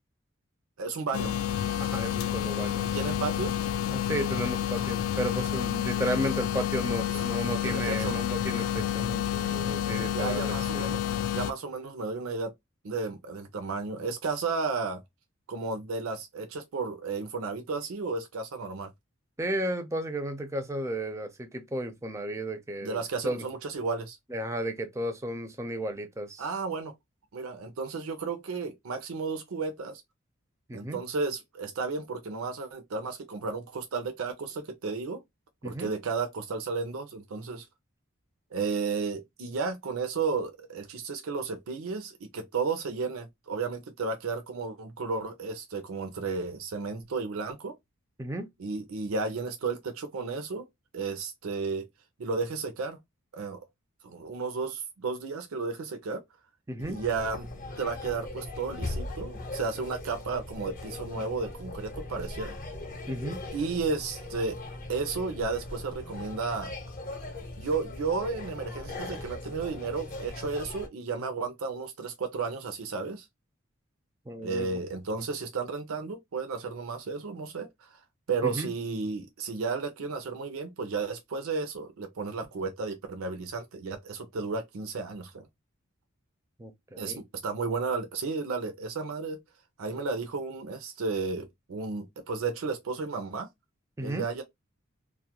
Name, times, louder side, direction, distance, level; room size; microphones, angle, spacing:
voice 1, 0.8-1.4 2.9-3.6 7.5-8.2 10.1-11.0 11.3-12.5 12.8-15.0 15.5-18.9 22.8-24.2 26.4-26.9 27.3-30.0 30.7-35.2 35.6-37.7 38.5-47.7 48.6-50.7 50.9-51.9 52.2-53.0 53.3-53.6 54.0-56.2 56.9-57.5 57.8-62.6 63.5-64.6 64.9-66.7 67.6-73.3 74.4-78.0 78.3-85.5 87.0-89.4 89.8-93.5 94.0-94.4, right 4 dB, 90° right, 0.5 m, -33 dB
sound 1, 1.1-11.5, left 10 dB, 85° left, 0.3 m, -29 dB
voice 2, 1.8-2.9 3.9-10.9 19.4-23.5 24.3-26.4 30.7-31.0 35.6-35.9 48.2-48.5 56.7-57.0 63.1-63.4 74.3-74.8 75.2-75.3 78.4-78.7 86.6-87.2 94.0-94.3, right 1 dB, 15° right, 0.4 m, -34 dB
sound 2, 56.8-70.9, left 2 dB, 40° left, 0.6 m, -39 dB
2.3 x 2.1 x 2.7 m
head